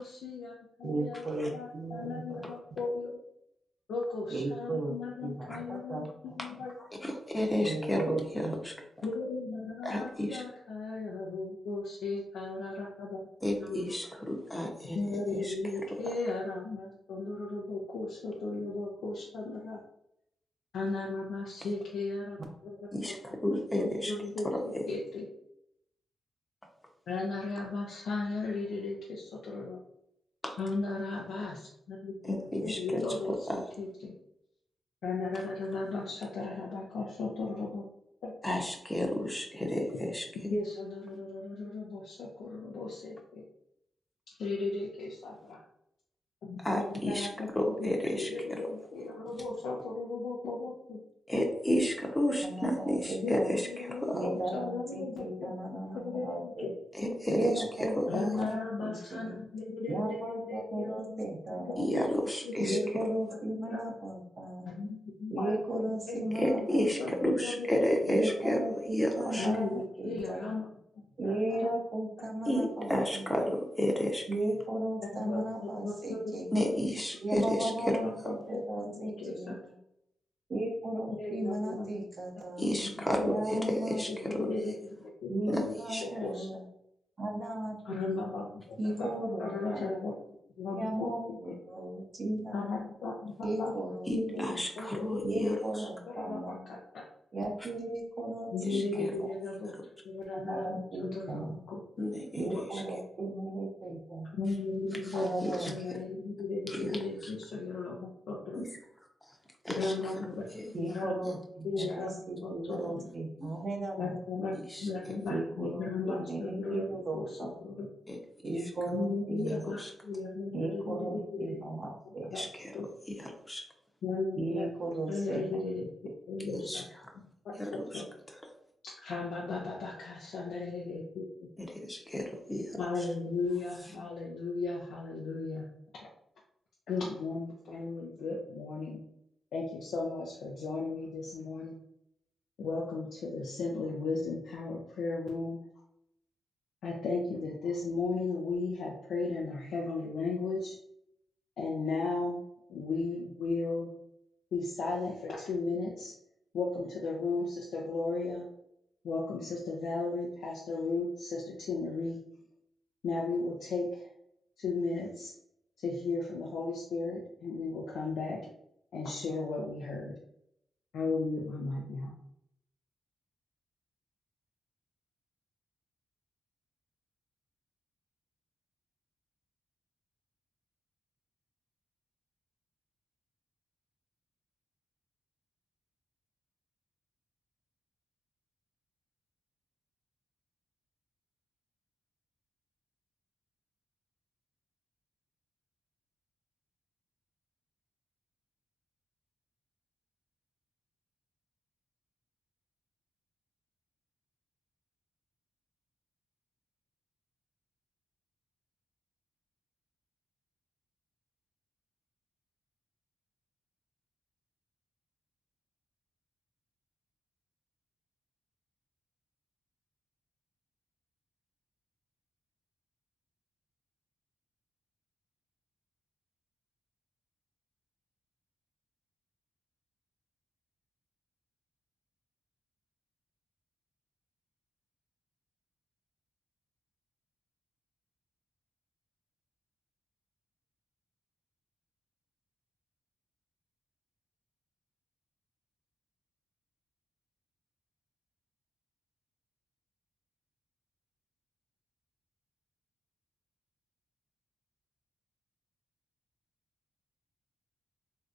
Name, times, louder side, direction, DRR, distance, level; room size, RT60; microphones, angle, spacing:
voice 1, 0.0-1.2 1.5-3.2 3.9-6.7 9.0-13.2 13.7-13.8 14.9-19.8 20.7-22.8 23.0-23.1 23.7-25.3 27.1-29.8 30.6-32.3 32.6-34.1 35.0-37.8 38.2-38.3 40.5-43.4 44.4-45.6 46.4-47.9 48.2-51.0 53.2-53.3 53.9-55.5 55.9-56.7 58.1-61.2 61.6-62.0 62.4-63.0 63.7-63.8 64.7-66.3 66.6-67.8 69.4-70.7 71.2-71.4 75.1-75.4 75.8-76.7 77.4-77.6 78.0-78.1 78.5-79.6 81.1-81.9 83.1-83.3 83.6-83.7 84.1-84.7 85.0-85.7 86.0-86.5 87.8-89.1 89.4-90.1 90.6-91.4 92.5-93.7 94.1-95.5 96.1-96.6 96.9-97.0 98.5-99.7 100.0-100.8 101.1-102.1 102.5-102.6 104.4-108.6 109.7-110.5 110.8-111.2 111.6-113.0 114.0-117.9 118.9-121.5 122.3-122.5 122.7-122.9 124.0-124.7 125.1-125.9 126.3-126.8 127.4-128.1 129.0-131.2 132.8-135.7 136.9-139.0 139.5-141.8 142.6-145.6 146.8-150.8 151.6-152.4 152.7-153.9 154.5-156.1 156.5-158.5 159.0-162.2 163.0-164.0 164.6-165.3 165.8-168.4 168.9-170.1 170.9-172.2, left 3 dB, 85° left, -3 dB, 0.5 m, -36 dB
voice 2, 0.8-2.5 4.3-6.4 7.6-8.5 52.4-53.6 54.1-56.7 57.3-59.4 59.9-61.9 62.6-64.7 65.3-67.3 68.0-70.5 71.2-73.2 74.3-76.6 77.2-79.5 80.5-82.7 83.3-84.5 85.3-86.6 87.2-88.2 88.8-90.0 90.8-92.7 93.4-94.6 95.2-96.7 97.3-99.3 100.3-101.5 102.4-104.3 105.1-105.7 110.7-114.1 115.3-117.5 118.4-119.7 120.5-122.3 124.4-125.6 126.0-126.1, right 1 dB, 50° right, -1 dB, 0.7 m, -36 dB
voice 3, 7.0-8.0 8.3-8.7 9.8-10.4 13.4-15.5 22.9-24.1 24.4-24.8 30.4-30.6 32.2-33.6 38.4-40.3 46.6-47.3 47.5-48.6 51.3-54.3 56.9-58.1 61.8-62.8 66.3-68.6 68.9-69.5 72.5-74.2 76.5-78.0 82.6-84.5 85.5-85.6 85.9-86.0 94.1-95.6 98.6-99.1 102.0-102.8 105.0-105.7 106.7-107.3 108.5-108.7 109.6-110.2 110.5-110.7 111.2-111.3 111.8-111.9 112.7-112.8 113.4-113.5 114.7-115.2 118.1-118.2 119.6-119.9 122.3-122.8 123.1-123.6 126.5-126.8 127.5-128.0 131.6-133.1, left 1 dB, 15° left, 2 dB, 0.7 m, -32 dB
3.3 x 2.6 x 2.4 m, 0.75 s
cardioid pair, 65°, 0 cm